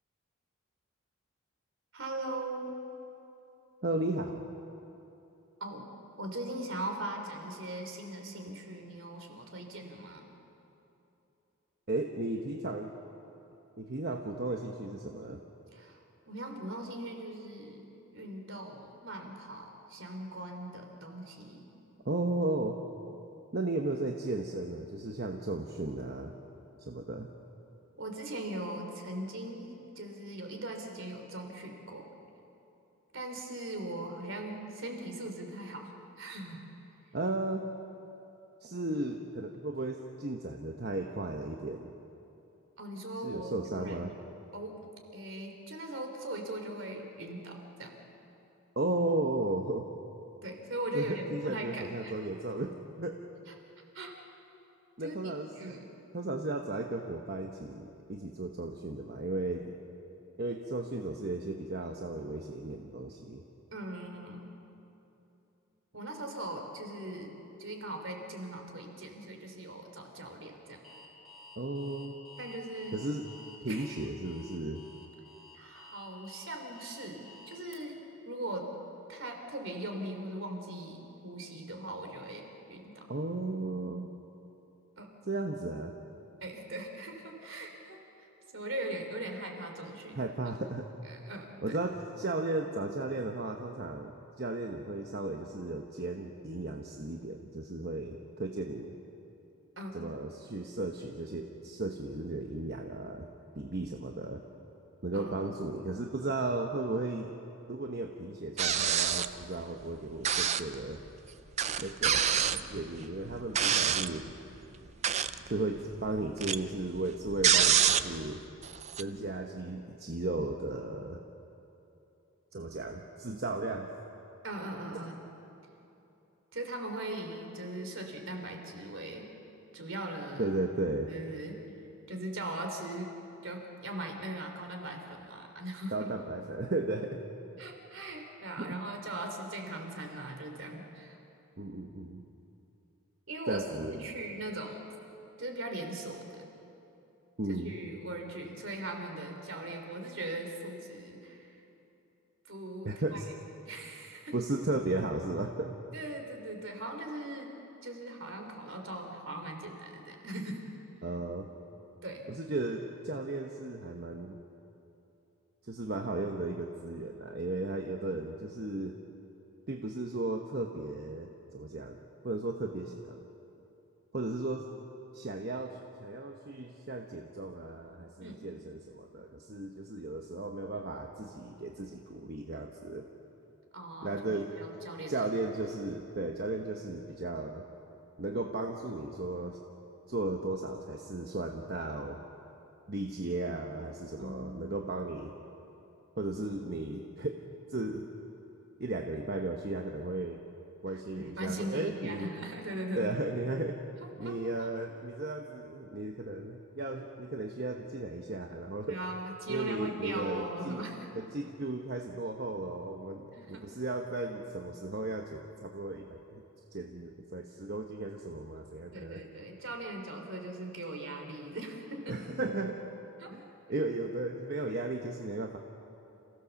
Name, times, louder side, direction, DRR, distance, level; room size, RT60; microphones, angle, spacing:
voice 1, 1.9-2.7 5.6-5.8 6.2-10.3 15.7-16.0 16.3-17.8 18.1-21.7 28.0-32.0 33.1-36.6 42.8-44.0 44.5-44.8 45.1-47.9 50.4-52.1 53.9-54.1 55.0-55.8 63.7-64.5 65.9-67.3 67.6-70.8 72.4-73.1 73.7-74.1 75.5-78.0 78.2-78.7 79.1-83.0 85.0-85.1 86.4-88.3 88.5-90.2 91.0-91.8 99.8-100.0 105.1-105.4 124.4-125.2 126.5-129.3 129.7-130.5 131.1-131.6 132.1-133.1 133.4-136.1 137.6-141.2 143.3-144.9 145.4-146.5 147.5-151.6 152.5-153.2 153.6-154.3 155.9-157.6 157.8-160.7 162.0-162.2 178.2-178.4 183.7-185.3 194.2-194.7 200.9-203.2 204.0-204.7 208.9-211.1 213.3-213.7 218.9-222.1 223.2-223.4, right 1 dB, 65° right, 3 dB, 3.2 m, -40 dB
voice 2, 3.8-4.4 11.9-12.9 13.8-15.4 22.0-22.8 23.5-26.3 26.8-27.3 37.1-37.6 38.6-41.9 43.2-44.1 48.8-49.9 50.9-53.2 55.0-55.8 56.1-59.7 60.4-63.4 71.6-72.1 72.9-73.2 73.6-74.8 83.1-84.1 85.2-85.9 90.1-90.9 91.6-98.9 99.9-103.3 103.5-104.4 105.0-107.3 107.7-111.0 111.8-114.3 115.4-118.4 119.0-121.2 122.5-123.9 130.4-131.1 135.9-137.2 138.6-138.8 141.6-142.3 143.5-144.0 147.4-147.7 152.8-153.3 154.3-155.8 161.0-161.5 162.3-164.4 165.6-168.9 169.7-172.0 172.2-173.2 174.1-174.7 175.1-183.1 184.0-184.6 185.1-187.6 188.2-189.6 190.1-192.2 192.9-195.3 196.2-197.4 197.7-198.1 198.8-200.4 200.8-202.3 203.0-203.8 204.2-209.0 209.5-210.8 211.3-216.4 216.7-219.2 222.1-222.9 223.3-225.6, right 2 dB, 45° right, 3 dB, 1.0 m, -35 dB
Alarm, 70.8-77.8, left 2 dB, ahead, 2.8 m, -52 dB
Bats squeak in the small cave, 108.6-109.4 110.2-110.7 111.1-111.2 111.6-114.2 114.9-115.5 115.8-118.3 118.6-119.0, right 9 dB, 30° right, 0.5 m, -27 dB
28.0 x 16.0 x 7.0 m, 2.9 s
head